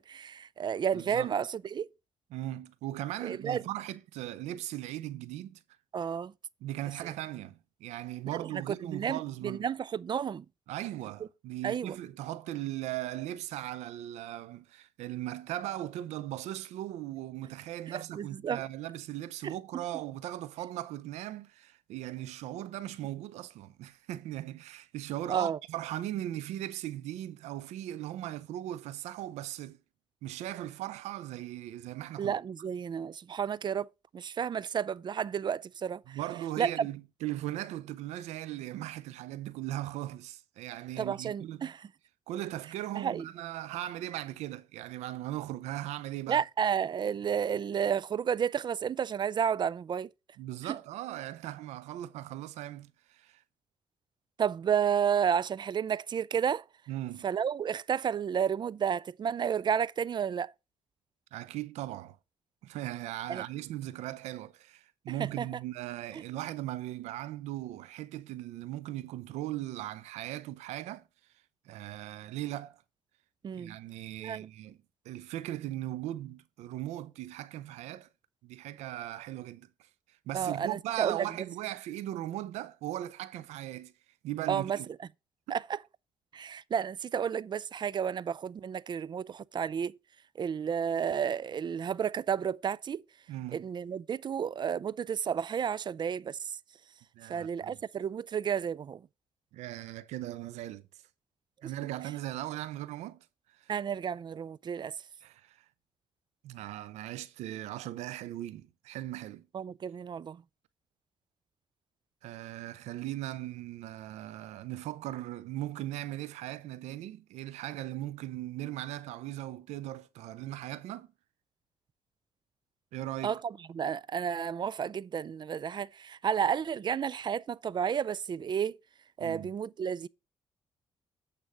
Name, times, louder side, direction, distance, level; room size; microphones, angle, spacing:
voice 1, 0.0-1.9 3.2-3.6 5.9-6.3 8.4-10.5 11.6-12.0 17.9-18.6 19.4-19.5 25.3-25.6 32.2-33.9 34.1-36.2 36.6-36.7 41.0-41.8 43.0-43.3 46.3-50.1 50.7-50.8 54.4-56.6 57.2-60.5 63.3-63.4 65.2-65.5 73.4-73.8 74.2-74.5 80.3-81.2 84.5-84.8 85.5-85.6 86.3-90.0 90.4-93.0 93.5-96.6 97.3-99.0 103.7-105.0 109.5-110.4 123.2-128.8 129.2-130.1, right 8 dB, 40° right, 0.4 m, -31 dB
voice 2, 0.9-1.3 2.3-5.6 6.6-9.7 10.7-29.8 30.2-32.4 36.1-41.7 42.3-46.4 50.4-53.4 56.9-57.2 61.3-62.2 62.6-71.0 71.7-72.8 73.5-74.8 75.0-78.1 78.4-79.7 80.3-83.9 84.2-84.9 93.3-93.6 97.1-97.8 99.5-100.8 101.6-103.2 103.6-103.7 105.2-105.6 106.4-109.5 112.2-121.1 122.9-123.4 129.2-129.5, right 14 dB, 85° right, 0.6 m, -38 dB
8.6 x 3.4 x 6.1 m
cardioid pair, 75°, 11 cm